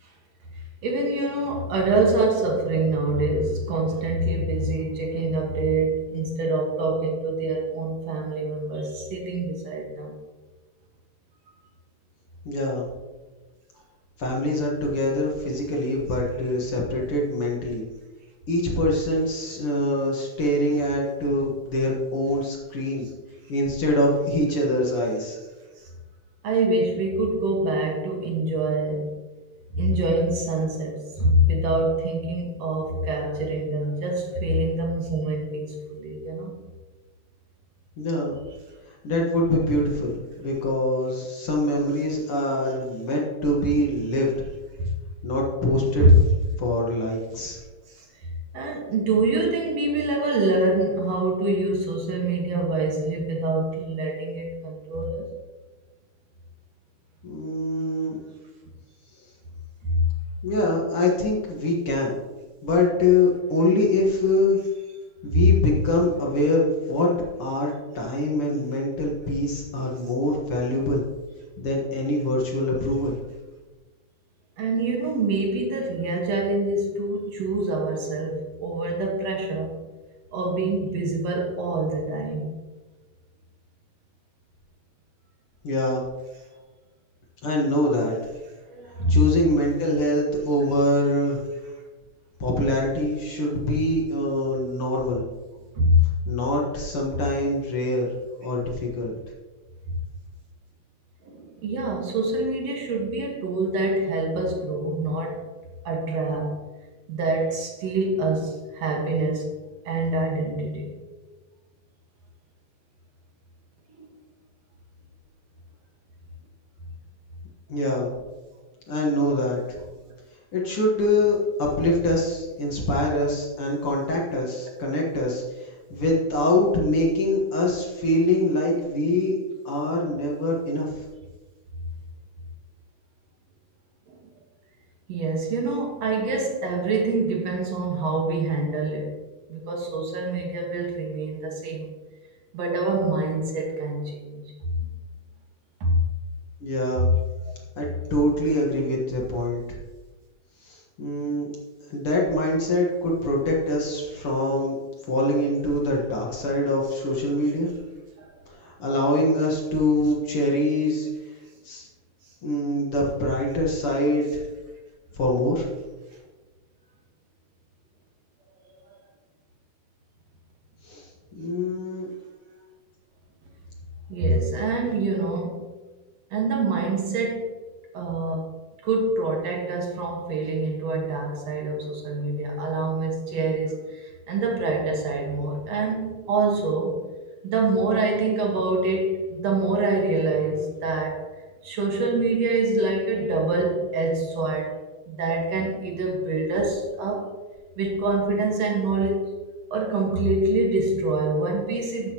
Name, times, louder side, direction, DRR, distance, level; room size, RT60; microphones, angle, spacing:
voice 1, 0.8-10.1 26.4-29.1 29.7-36.5 46.0-46.1 48.5-55.3 59.9-60.0 65.3-65.4 74.6-79.8 80.3-82.5 88.8-89.2 95.8-96.0 101.4-105.4 105.9-106.6 107.1-109.5 109.9-111.0 114.0-114.1 134.1-134.2 135.1-139.1 139.5-141.9 142.5-144.4 145.8-146.0 174.1-175.7 176.3-177.5 177.9-178.4 178.8-187.0 187.4-191.2 191.6-194.8 195.1-197.3 197.8-199.3 199.7-202.1, right 2 dB, 60° right, 0 dB, 2.5 m, -25 dB
voice 2, 12.5-12.9 14.2-17.9 18.5-23.1 23.5-25.4 38.0-38.4 39.0-44.3 45.2-46.1 46.6-47.6 57.2-58.2 60.4-62.2 62.6-64.6 65.2-67.1 67.4-71.0 71.6-73.2 85.6-86.0 87.4-88.1 89.1-91.4 92.4-95.2 96.3-98.1 98.4-99.2 117.7-118.1 118.9-119.8 120.5-129.4 129.7-131.0 146.6-147.1 147.8-149.6 150.6-151.5 151.9-154.8 155.1-157.7 158.6-161.1 161.6-161.9 162.4-164.4 165.2-165.7 170.8-171.1 171.4-172.1, left 1 dB, 55° left, -2 dB, 2.1 m, -24 dB
13.0 x 8.0 x 2.9 m, 1.2 s
omnidirectional pair, 3.4 m